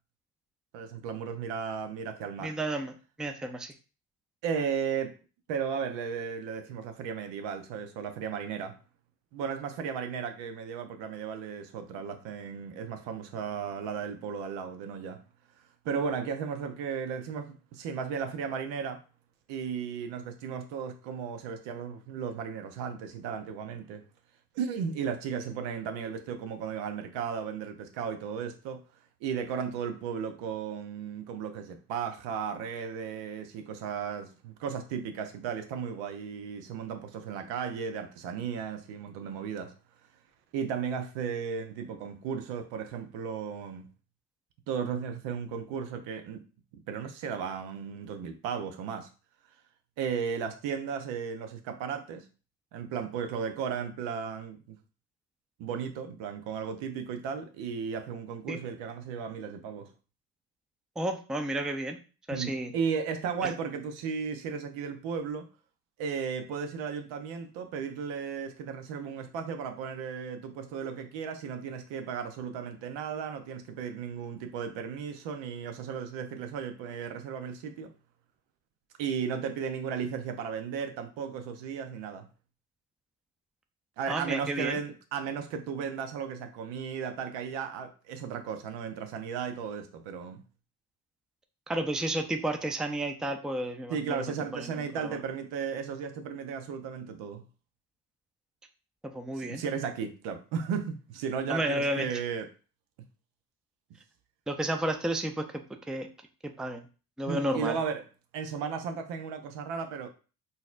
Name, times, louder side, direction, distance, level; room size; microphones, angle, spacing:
voice 1, 0.7-2.5 4.4-5.1 5.5-8.8 9.3-15.2 15.8-19.0 19.5-24.0 24.5-28.8 29.2-39.7 40.5-43.9 44.7-46.4 46.9-49.1 50.0-52.3 52.7-54.8 55.6-59.9 62.3-65.5 66.0-77.9 79.0-82.3 84.0-90.4 93.9-97.4 99.4-102.5 107.3-108.1 108.3-110.1, right 6 dB, 75° right, 0.7 m, -35 dB
voice 2, 2.4-3.7 58.5-58.6 61.0-62.0 62.3-62.7 63.4-63.5 84.1-84.8 91.7-95.1 99.0-99.6 101.5-102.1 104.5-106.1 106.4-106.9 107.2-107.8, right 1 dB, ahead, 0.4 m, -32 dB
4.0 x 2.6 x 2.4 m
hypercardioid pair, 55°, 45 cm